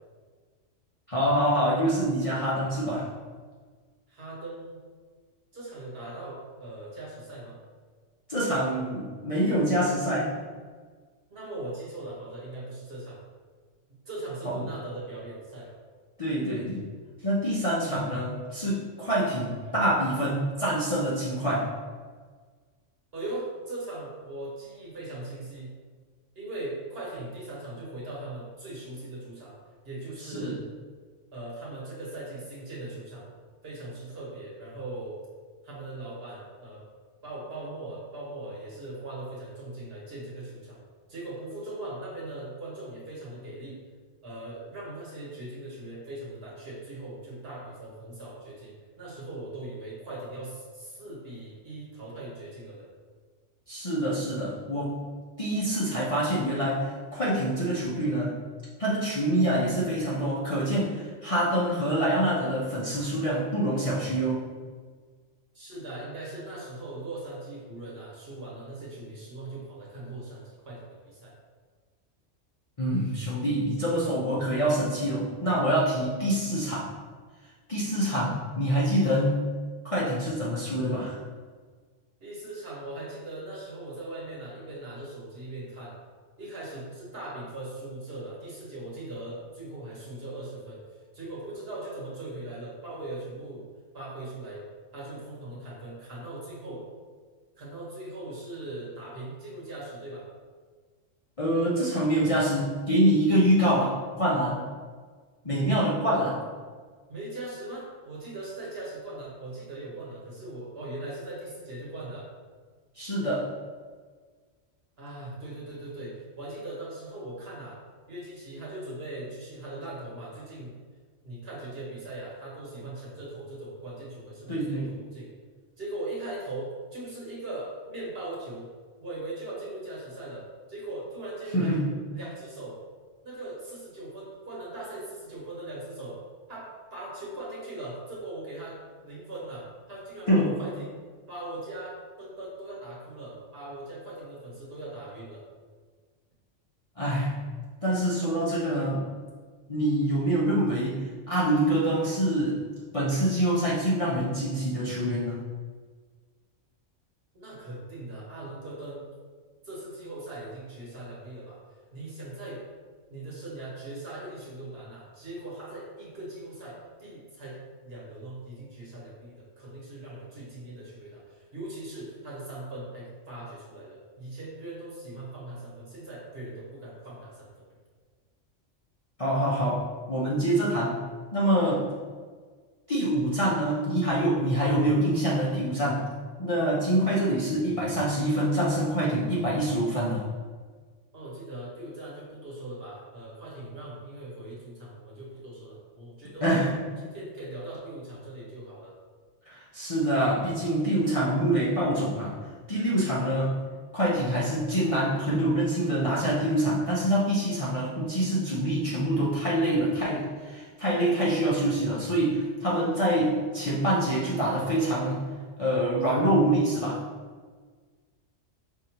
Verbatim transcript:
好，好，好，又是你家哈登是吧？哈登这场有打到呃加时赛吗？这场没有加时赛。那么我记错了，好的，应该不是这场，这场是伦哦，纳德的表演赛。对对对。那第三场呢，是快艇大比分战胜了金块。哎呦，这场我记忆非常清晰，因为快艇第三场就回到他们最熟悉的主场，也就是是。呃他们这个赛季新建的球场，非常之特别。然后他们的老板呃鲍鲍莫尔鲍莫尔也是花了非常重金来建这个球场，结果不负众望，那边的观众也非常的给力，呃让那些掘金的球员非常的胆怯，最后就大比分横扫掘金。那时候我都以为快艇要四四比一淘汰掘金了的。是的，是的，我第一次才发现，原来快艇这个球队呢，他的球迷啊也是非常多，可见哈登和莱昂纳德的粉丝数量不容小觑哦。是的，应该是那时候洛杉矶湖人啊输完了，那些球迷失望就跑来看洛杉矶快艇的比赛。嗯，兄弟，你这么说，我可要生气了。那我要提第四场，第四场你还记得快艇是怎么输的吧？第四场我还记得那时候我在外面呢、一边拿着手机一边看，一开始是大比分输着的，第四节我记得最后还输着二十分，结果不知道就怎么追回来了，鲍威尔全部发挥出来，他就疯狂的砍分，砍到最后，砍到最后是打平进入加时，对吧？呃，这场没有加时，给你一个预告吧，灌篮，美妙的灌篮。没加时吗？我记得是在加时灌篮，我记得有灌篮，可是我哦原来是在第四节就灌的。是的。啊，对对对对对，我还记得当时候我看啊，约基奇他就准备继续他的烂投嘛。最近你看爵杰比赛呀、他都喜欢抢着投这种关键球，可是每次都对对。投不进。结果我一开头就是一个面包球，我以为就要进入加时赛了，结果突然间来两只手，那个四十九分灌篮大赛四十九分的两只手，他把球灌进去了，这波我给他零分了，他竟然把我快艇把我家登登都要打哭了，把我家快艇的粉丝都要打晕了。哎，但是说到这个呢，你有没有认为阿伦戈登是本次季后赛最让人惊喜的球员呢？那肯定的，阿伦戈登这次季后赛已经绝杀两粒了吧？你想在你的生涯绝杀一粒球都难啊，结果他在一个季后赛第才两轮哦，已经绝杀两粒了，肯定是让人最惊艳的球员了。尤其是他的三分，哎，发掘出来了。以前别人都喜欢放他三分，现在别人都不敢放他三分。好，好，好，我们接着谈。那么第五战呢？你还有你还有没有印象呢？第五战，那金块这里是一百三十一分战胜快艇一百一十五分呢。哦，我记得第五站就不多说了吧。呃，快艇让，因为回主场我们就不多说了。我觉得我们今天可以聊到第五场这里就好了。是的，毕竟第五场穆雷暴走嘛。第六场呢，快艇还是艰难很有韧性的拿下第六场，但是到第七场呢，估计是主力全部都太累了，太太累，太需要休息了，所以他们在前半节就打得非常呃软弱无力，是吧？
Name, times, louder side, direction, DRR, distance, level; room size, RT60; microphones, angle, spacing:
voice 1, 1.1-3.1 8.3-10.3 14.4-14.5 16.2-16.8 17.2-21.7 30.2-30.6 53.7-55.1 55.4-58.4 58.8-64.4 72.8-76.9 77.7-79.5 79.8-81.2 101.4-104.7 105.4-106.4 113.0-113.5 124.5-124.9 131.5-131.9 140.3-140.5 147.0-147.3 147.8-149.1 149.7-152.6 152.9-155.4 179.2-181.0 181.3-181.9 182.9-186.1 186.4-190.2 196.4-196.7 199.5-202.4 202.7-203.6 203.9-215.2 215.6-217.0, right 1 dB, 35° left, -8 dB, 0.6 m, -25 dB
voice 2, 4.1-4.8 5.5-7.6 11.3-13.2 14.0-15.7 23.1-25.7 26.3-29.6 29.8-30.6 31.3-33.3 33.6-35.2 35.6-36.9 37.2-40.8 41.1-43.8 44.2-52.9 65.5-71.4 82.2-86.0 86.4-90.8 91.1-93.7 93.9-94.6 94.9-96.8 97.6-100.3 107.1-112.3 115.0-120.7 121.2-125.3 125.8-128.7 129.0-131.8 132.1-132.8 133.2-136.2 136.5-140.9 141.3-145.5 157.3-159.1 159.6-161.6 161.9-162.6 163.1-177.5 191.1-196.7 197.0-199.0, right 2 dB, 55° right, -5 dB, 1.4 m, -40 dB
5.1 x 3.5 x 2.9 m, 1.5 s
omnidirectional pair, 1.3 m